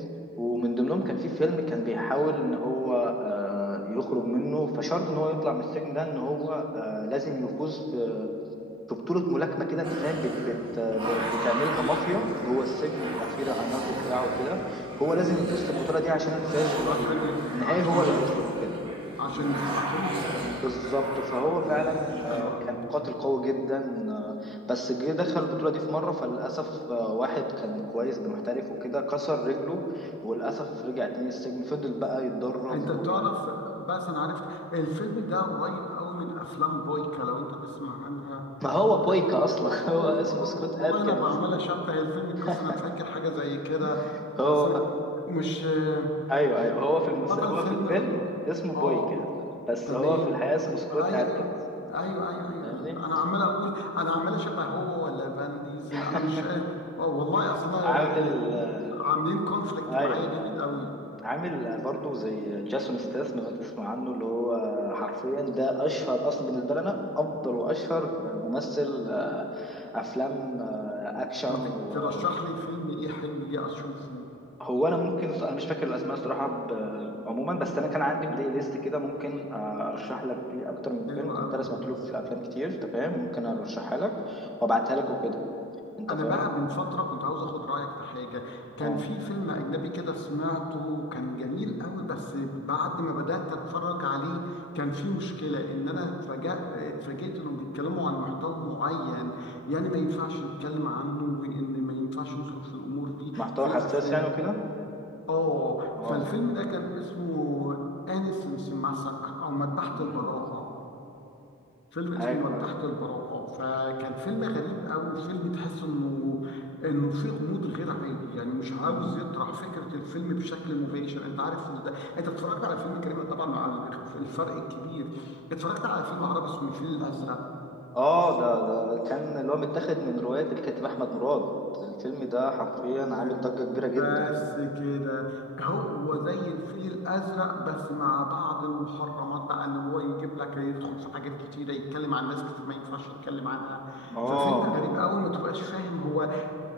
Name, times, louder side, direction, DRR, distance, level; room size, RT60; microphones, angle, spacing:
voice 1, 0.4-8.3 8.9-18.7 20.6-33.3 38.6-41.2 42.5-42.8 43.8-43.9 44.4-44.7 46.3-48.2 48.4-49.2 49.7-51.3 52.6-53.0 55.9-56.4 57.8-59.0 59.9-60.8 61.2-72.3 74.6-85.4 86.0-86.5 88.8-89.0 103.4-104.6 106.0-106.4 109.9-110.2 112.2-112.7 118.8-119.1 127.9-131.5 131.8-134.2 144.0-144.8, equal, ahead, 1 dB, 1.5 m, -29 dB
sound 1, 9.8-22.4, right 1 dB, 25° right, 1.5 m, -34 dB
voice 2, 13.9-14.2 16.8-18.4 19.2-20.6 22.3-22.7 32.7-38.4 39.6-44.7 45.3-46.1 47.1-48.2 48.7-49.2 49.9-51.4 51.9-56.6 57.0-60.9 71.5-74.2 81.1-81.7 86.1-104.2 105.3-107.8 108.1-110.7 111.9-127.4 132.9-133.5 133.8-146.5, left 2 dB, 55° left, 3 dB, 1.6 m, -31 dB
16.5 x 11.0 x 7.6 m, 2.9 s
head